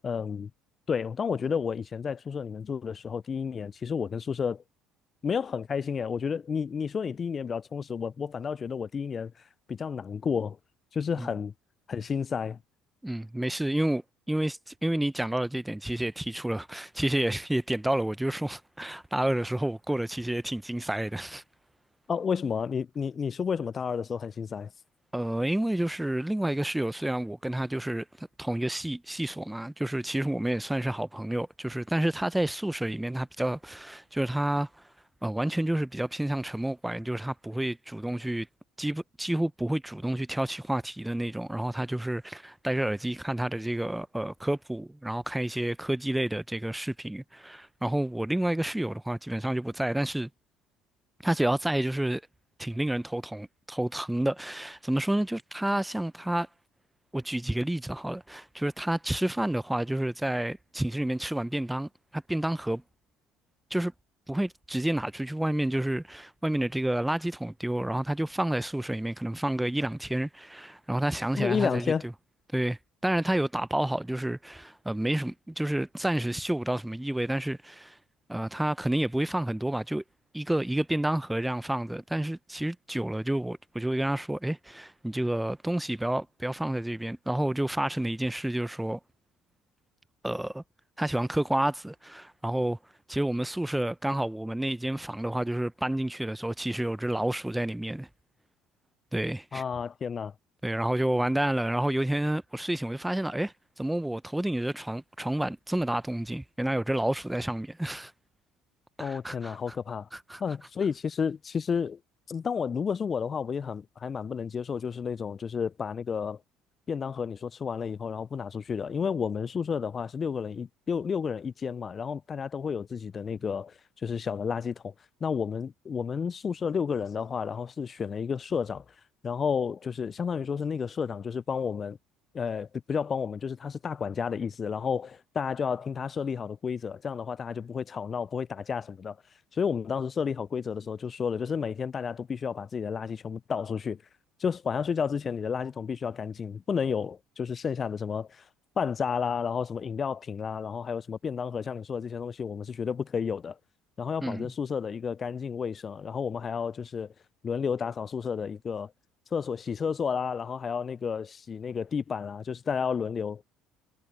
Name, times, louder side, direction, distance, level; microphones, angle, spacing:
voice 1, 0.0-0.5 0.9-4.6 5.2-10.6 10.9-11.5 11.9-12.6 22.1-24.7 71.4-72.1 99.5-100.3 109.0-110.1 110.4-112.0 112.3-116.4 116.9-124.9 125.2-128.8 129.2-132.0 132.3-139.2 139.5-144.0 144.4-148.5 148.8-153.6 154.0-157.1 157.4-158.9 159.3-163.5, left 6 dB, 40° left, 0.4 m, -31 dB
voice 2, 13.0-14.0 14.3-21.4 25.1-34.8 35.2-38.5 38.8-50.3 51.2-52.2 52.6-56.5 57.1-62.8 63.7-63.9 64.3-72.1 72.5-78.0 78.3-80.0 80.3-89.0 90.2-90.6 91.0-92.8 93.1-98.1 99.1-99.6 100.6-108.1 109.0-109.6 110.3-110.4 154.2-154.5, right 1 dB, 5° right, 0.8 m, -29 dB
hypercardioid pair, 65°, 0 cm